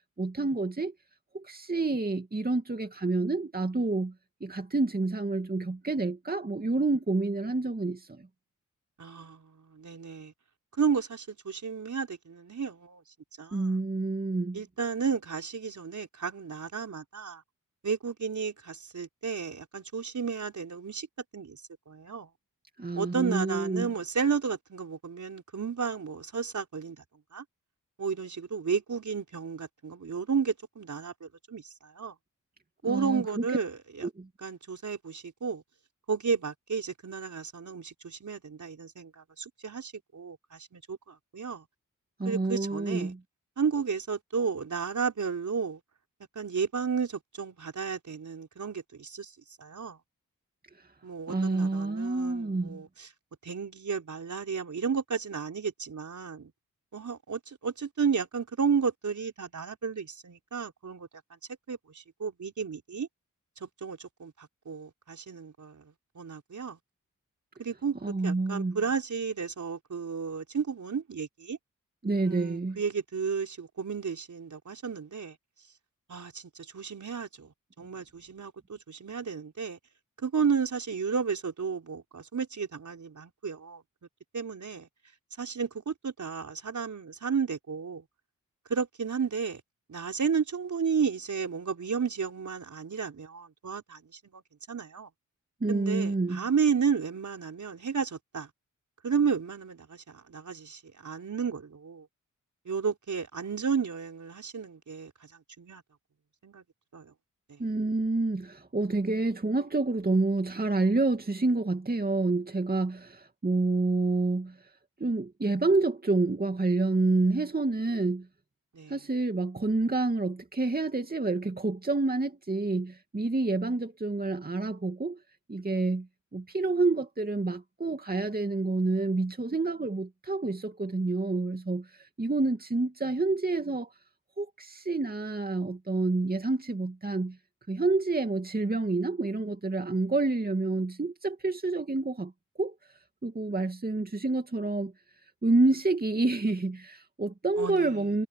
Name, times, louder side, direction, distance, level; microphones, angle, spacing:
voice 1, 0.2-0.9 1.3-4.1 4.4-8.3 13.5-14.6 22.8-23.9 32.8-33.4 34.0-34.3 42.2-43.2 51.3-52.8 68.0-68.8 72.0-72.8 95.6-96.4 107.6-114.6 115.0-118.3 118.9-125.2 125.5-126.1 126.3-133.9 134.4-137.4 137.7-142.3 142.6-142.7 143.2-144.9 145.4-148.3, right 3 dB, 30° right, 2.3 m, -28 dB
voice 2, 9.0-10.3 10.8-13.0 13.4-13.7 14.5-17.4 17.8-21.1 21.3-22.3 22.9-27.0 27.3-27.4 28.0-32.1 32.8-34.1 34.4-35.6 36.1-41.7 42.2-43.1 43.6-45.8 46.3-49.3 49.6-50.0 51.0-53.1 53.4-56.5 56.9-61.1 61.7-63.1 63.6-66.8 67.6-71.6 72.2-75.4 76.1-79.8 80.2-83.8 84.3-84.9 85.4-88.0 88.7-89.6 89.9-94.4 94.7-95.1 95.7-98.5 99.0-102.1 102.7-105.8 106.4-106.6 106.9-107.1 107.5-107.6 118.7-118.9 147.6-148.0, right 6 dB, 60° right, 4.5 m, -32 dB
cardioid pair, 60°, 33 cm